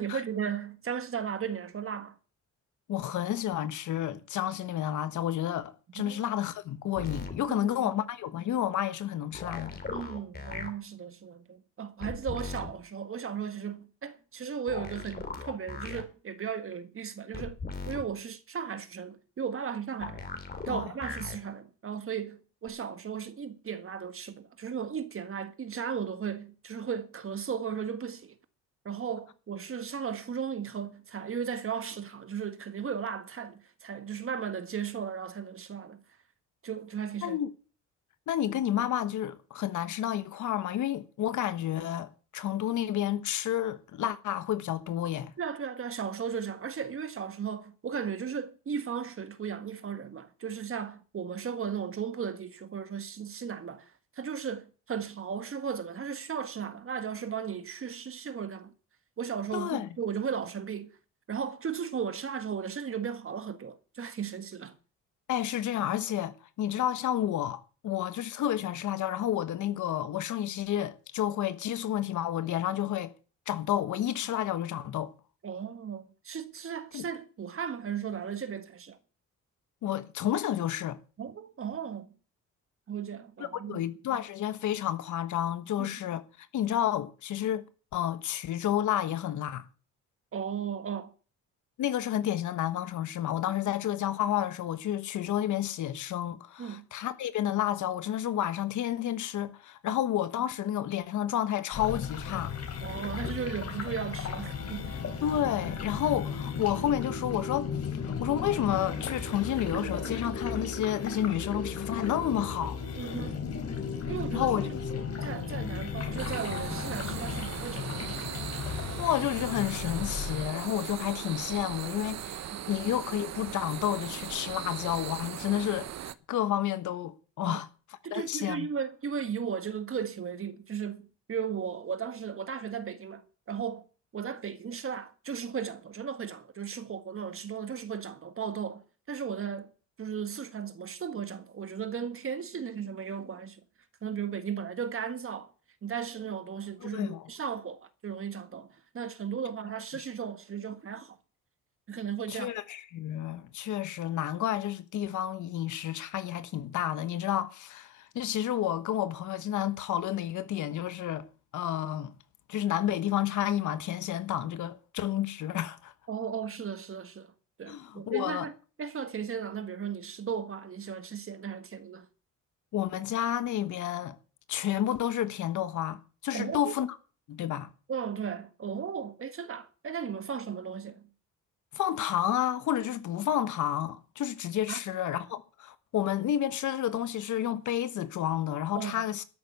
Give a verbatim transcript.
你会觉得江西的辣对你来说辣吗？我很喜欢吃江西那边的辣椒，我觉得真的是辣的很过瘾，有可能跟我妈有关，因为我妈也是很能吃辣的。嗯，啊，是的，是的，对。哦，我还记得我小的时候，我小时候其实，哎，其实我有一个很特别的，就是也比较有有意思吧，就是因为我是上海出生的，因为我爸爸是上海人，然后我妈妈是四川人，然后所以我小时候是一点辣都吃不了，就是那种一点辣一沾我都会就是会咳嗽或者说就不行。然后我是上了初中以后才，因为在学校食堂就是肯定会有辣的菜，才就是慢慢的接受了，然后才能吃辣的，就就还挺神奇。那你那你跟你妈妈就是很难吃到一块儿吗？因为我感觉成都那边吃辣会比较多耶。对啊，对啊，对啊，小时候就这样，而且因为小时候我感觉就是一方水土养一方人嘛，就是像我们生活的那种中部的地区，或者说西西南吧，它就是很潮湿或者怎么，它是需要吃辣的，辣椒是帮你去湿气或者干嘛。我小时候对，我就会老生病，然后就自从我吃辣之后，我的身体就变好了很多，就还挺神奇的。哎，是这样，而且你知道，像我，我就是特别喜欢吃辣椒，然后我的那个我生理期就会激素问题嘛，我脸上就会长痘，我一吃辣椒我就长痘。哦，是是在是在武汉吗？还是说来了这边才是啊？我从小就是，哦哦，会这样，哦，因为我有一段时间非常夸张，就是你知道，其实呃，衢州辣也很辣，哦哦，那个是很典型的南方城市嘛。我当时在浙江画画的时候，我去衢州那边写生，嗯，他那边的辣椒，我真的是晚上天天吃，然后我当时那个脸上的状态超级差。哦，但是就忍不住要吃，对，然后我后面就说，我说，我说为什么去重庆旅游的时候，街上看到那些那些女生的皮肤状态那么好？嗯，因为我觉得然后我就在在南方，就在我的西南吃它是不会长痘的。哇，就觉得很神奇，然后我就还挺羡慕的，因为你又可以不长痘就去吃辣椒，哇，真的是各方面都哇，反正很对对，就就羡慕。因为因为以我这个个体为例，就是因为我我当时我大学在北京嘛，然后我在北京吃辣就是会长痘，真的会长痘，就是吃火锅那种吃多了就是会长痘爆痘。但是我在就是四川怎么吃都不会长痘，我觉得跟天气那些什么也有关系，可能比如北京本来就干燥，你再吃那种东西就是容易对哦，上火吧，就容易长痘。那成都的话，它湿气重，其实就还好，你可能会这确样。实确实，难怪就是地方饮食差异还挺大的。你知道，就其实我跟我朋友经常讨论的一个点就是，嗯、就是南北地方差异嘛，甜咸党这个争执。哦哦，是的，是的，是的，对。那那我那，该说到甜鲜了，那比如说你吃豆花，你喜欢吃咸的还是甜的呢？我们家那边全部都是甜豆花，就是豆腐脑，对吧？嗯，对，哦，哎，真的啊哎，那你们放什么东西？放糖啊，或者就是不放糖，就是直接啊？吃。然后我们那边吃的这个东西是用杯子装的，然后插哦个吸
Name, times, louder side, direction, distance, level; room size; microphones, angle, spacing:
voice 1, 0.0-2.2 6.0-6.2 7.5-7.8 9.9-17.6 17.9-20.2 20.7-28.4 28.9-36.0 36.6-37.4 45.4-53.9 54.2-58.7 59.2-60.9 61.3-64.8 75.4-79.0 81.2-82.1 82.9-83.8 85.8-86.0 90.3-91.1 96.6-96.9 102.8-105.0 113.0-113.3 114.1-114.8 115.2-118.2 122.5-122.6 127.4-127.6 128.0-133.9 134.1-139.7 140.0-143.6 144.0-145.5 145.8-151.2 151.9-152.5 166.1-167.3 167.6-168.5 168.8-172.1 176.3-176.7 177.9-181.1 184.7-184.8 188.7-189.1, right 7 dB, 45° right, 1.7 m, -36 dB
voice 2, 2.9-9.8 20.7-20.9 37.2-37.5 38.3-45.3 59.5-59.9 65.3-73.1 73.5-75.1 76.9-77.1 79.8-81.0 83.5-86.2 86.5-89.6 91.8-102.5 105.2-107.7 108.0-112.8 114.3-114.8 119.0-125.9 126.3-127.7 128.1-128.7 146.8-147.2 152.3-161.3 161.5-162.1 162.5-165.9 167.7-168.5 172.7-174.2 174.5-176.9 177.3-177.7 181.7-189.2, left 11 dB, 75° left, 1.4 m, -30 dB
sound 1, 7.0-7.4 9.3-10.7 12.0-12.7 14.7-16.0 17.3-18.0 20.0-21.4 22.7-22.8, left 4 dB, 30° left, 3.1 m, -38 dB
Bio Life Signs Core, 101.7-120.4, left 5 dB, 55° left, 3.8 m, -35 dB
sound 2, 116.2-126.1, right 11 dB, 60° right, 0.9 m, -39 dB
13.0 x 6.7 x 9.4 m
cardioid pair, 90°, 30 cm